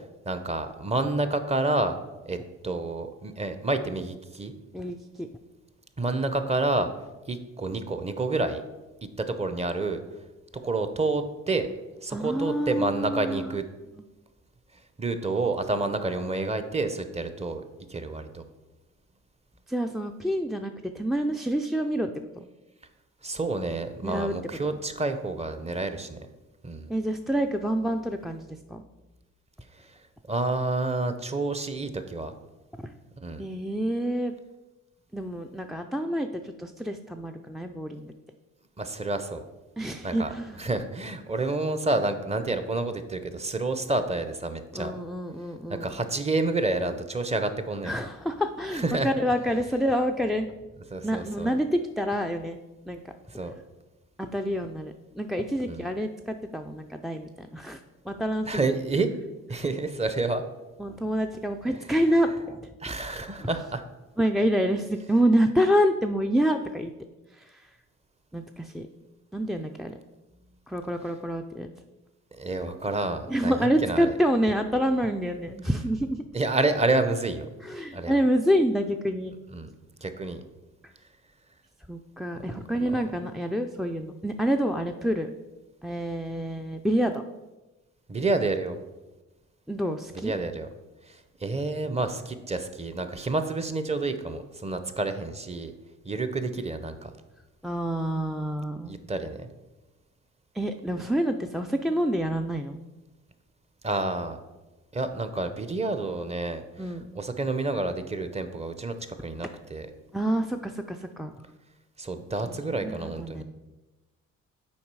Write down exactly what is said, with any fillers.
なんか真ん中からえっとえ巻いて右利き右利き真ん中からいっこにこにこぐらい行ったところにあるところを通ってそこを通って真ん中に行くルートを頭の中に思い描いてそうやってやるといける。割とじゃあそのピンじゃなくて手前の印を見ろってこと？そうね、まあ目標近い方が狙えるしね、うん、えじゃあストライクバンバン取る感じですか？あー調子いい時は、うん、えー、でもなんか頭前ってちょっとストレスたまるくない？ボーリングって。まあそれはそうなんか俺もさなんかなんていうのこんなこと言ってるけどスロースターターやでさめっちゃ、うんうんうんうん、なんかはちゲームぐらいやらんと調子上がってこんねんわかるわかる、それはわかる。そうそうそう、な慣れてきたらよね、なんかそう当たるようになる。なんか一時期あれ使ってたもん、なんか台みたいな渡らんすぎてえそれはもう友達がもうこれ使いなって前がイライラしてきてもうね当たらんってもう嫌とか言って懐かしい。なんて言うんだっけあれ、コロコロコロコロってやつ。えー、わからん。でもあれ使ってもね当たらないんだよねいやあれあれはむずいよ。あれあれむずいんだ逆に。うん逆に。そっか。え他になんかなやるそういうの、ね、あれどうあれプールえー、ビリヤード。ビリヤードやるよ。どう好き？ビリヤードやるよ。えー、まあ好きっちゃ好き。なんか暇つぶしにちょうどいいかも。そんな疲れへんしゆるくできるやん。なんかあーゆったりね。えでもそういうのってさお酒飲んでやらないの？ああいやなんかビリヤードをね、うん、お酒飲みながらできる店舗がうちの近くになくて。ああそっかそっかそっか。そうダーツぐらいかな、うん、本当に。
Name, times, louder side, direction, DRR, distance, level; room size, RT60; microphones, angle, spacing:
voice 1, 0.3-2.0 2.2-2.4 2.6-4.5 6.0-6.9 7.3-8.6 9.2-10.0 10.5-11.7 12.0-13.6 15.0-17.6 17.9-18.4 23.2-26.2 26.6-26.9 29.8-29.9 30.3-32.3 33.2-33.4 38.8-39.4 40.0-40.3 40.6-44.9 45.7-48.0 48.7-49.1 50.9-51.6 53.3-53.5 55.7-55.9 58.4-59.1 59.5-60.4 62.8-63.8 72.3-74.1 76.3-77.5 77.9-78.2 79.5-79.7 80.0-80.4 88.1-88.8 90.2-90.7 91.1-95.7 96.0-97.1 98.8-99.5 103.8-104.4 104.9-108.9 109.2-109.9 112.0-113.4, right 2 dB, 20° right, 9 dB, 0.7 m, -29 dB
voice 2, 4.7-5.3 12.1-13.6 19.7-22.1 22.4-22.5 24.0-24.3 24.6-24.7 26.9-28.8 32.8-32.9 33.4-34.3 35.1-38.1 39.8-40.6 44.7-45.9 47.8-50.5 51.0-52.6 52.9-53.0 54.2-57.8 58.1-58.6 59.6-59.7 60.8-62.7 63.4-63.5 64.2-66.9 67.4-67.6 68.3-68.9 69.3-70.0 70.7-71.7 73.3-76.2 77.6-79.3 81.9-85.3 85.8-87.2 89.7-90.3 97.6-98.9 100.5-102.8 106.8-107.1 110.1-111.4 112.4-113.4, equal, ahead, 4 dB, 0.3 m, -27 dB
7.1 x 4.8 x 4.7 m, 1.1 s
cardioid pair, 90°, 30 cm